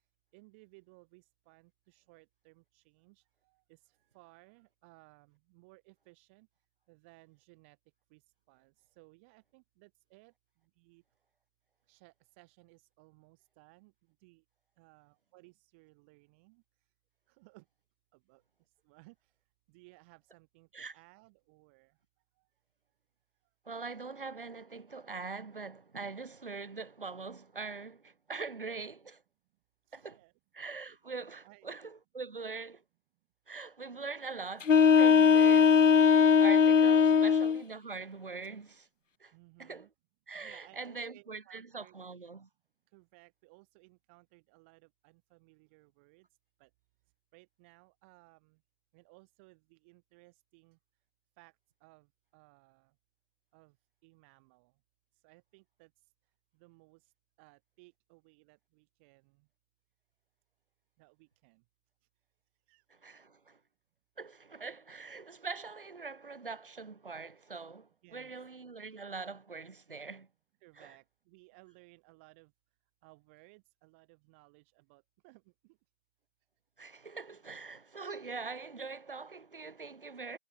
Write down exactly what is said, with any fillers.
individual response to short-term change is far um, more efficient than genetic response. So yeah, I think that's it. The sh- session is almost done. The uh, what is your learning about this one? Do you have something to add or? Well, I don't have anything to add, but I just learned that bubbles are are great. Yes, we've I we've learned we've learned a lot from this article, especially the hard words mm-hmm. Yeah, I and the also importance of encountered bubbles. correct. We also encountered a lot of unfamiliar words, but right now, um, and also the interesting facts of uh of a mammal. So I think that's the most uh takeaway that we can that we can. Especially in reproduction part. So we Yes, really learned a lot of words there. correct. We uh, learn a lot of uh, words, a lot of knowledge about. So yeah, I enjoyed talking to you. Thank you very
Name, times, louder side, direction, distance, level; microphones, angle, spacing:
voice 1, 0.3-6.5 6.9-7.8 8.1-10.3 10.6-11.0 11.9-14.4 14.8-16.6 17.3-17.7 18.1-18.4 18.8-19.3 19.7-22.0 22.4-22.5 29.9-30.3 30.9-31.0 31.4-31.7 37.1-37.3 39.3-39.9 40.3-42.0 42.9-46.3 46.6-46.7 47.3-48.6 48.9-50.8 51.4-53.0 53.5-53.8 54.0-54.8 55.1-56.1 56.5-57.1 57.4-59.5 61.0-61.6 62.7-62.8 68.0-68.4 70.6-72.5 73.0-75.8 77.3-77.4, right 27 dB, 10° right, 3.7 m, -61 dB
voice 2, 23.6-29.2 29.9-30.2 30.5-32.8 33.5-35.9 36.4-38.9 39.2-39.3 39.6-39.9 40.3-42.5 63.0-63.6 64.2-70.3 70.8-70.9 76.8-80.4, right 4 dB, 45° right, 6.4 m, -43 dB
sound 1, 34.6-37.6, left 6 dB, 85° left, 0.6 m, -21 dB
figure-of-eight pair, 160°, 37 cm